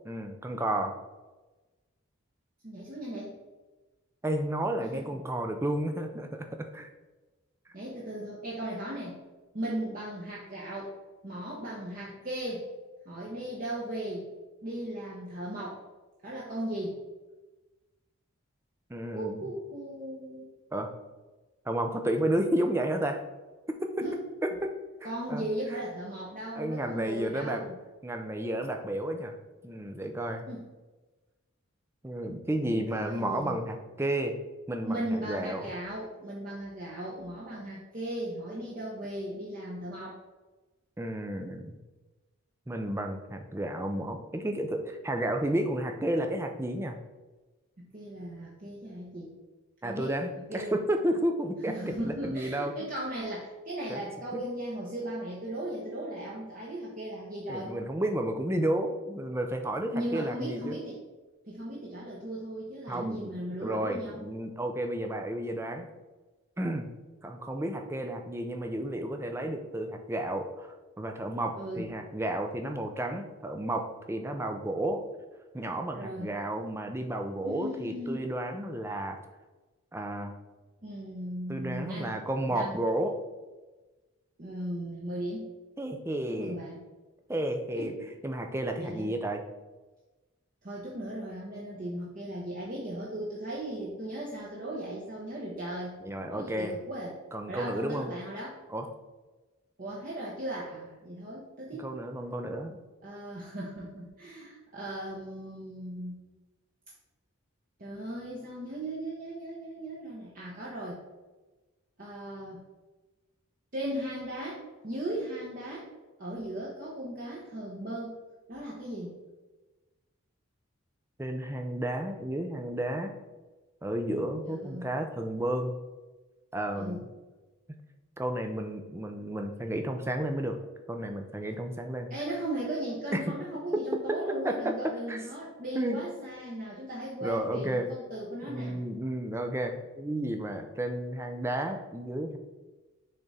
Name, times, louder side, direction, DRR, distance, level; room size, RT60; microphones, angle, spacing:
voice 1, 0.1-0.9 4.2-6.5 6.7-6.9 18.9-19.4 20.7-20.9 21.7-23.2 23.7-24.0 24.4-24.7 25.0-25.5 26.6-27.7 28.0-29.3 29.6-30.5 32.0-34.4 34.7-35.7 41.0-41.8 42.7-47.0 49.8-52.7 53.9-54.0 54.3-54.4 57.5-60.8 62.9-63.2 63.6-65.9 66.6-66.9 67.2-75.0 75.5-79.2 79.9-80.3 81.5-83.2 85.8-86.6 87.3-87.9 88.2-89.4 96.0-96.8 97.3-98.1 98.7-98.9 101.8-102.8 121.2-123.2 123.8-125.7 126.5-127.0 128.2-130.6 130.9-132.1 133.1-133.2 133.7-134.2 134.4-134.8 135.1-135.2 135.7-136.0 137.2-137.9 138.5-142.4, right 1 dB, 10° right, 5 dB, 0.4 m, -32 dB
voice 2, 2.6-3.4 4.8-5.1 7.7-9.2 9.5-10.9 11.2-12.6 13.0-14.3 14.6-15.8 16.2-17.0 19.1-20.5 24.0-24.2 25.0-27.8 30.5-30.7 32.6-33.6 34.8-40.2 47.8-49.3 49.8-50.1 50.5-50.8 51.7-57.7 59.8-61.0 61.5-64.3 71.5-71.9 75.9-76.3 77.4-78.2 80.8-82.2 82.5-82.8 84.4-85.5 86.3-86.8 87.7-88.0 88.8-89.2 90.6-97.1 97.5-98.6 99.8-101.9 103.0-106.2 107.8-111.0 112.0-112.6 113.7-115.9 116.2-118.2 118.5-119.2 124.5-124.9 126.7-127.0 132.1-138.8, right 1 dB, 40° right, -6 dB, 0.9 m, -37 dB
6.6 x 3.6 x 4.1 m, 1.2 s
head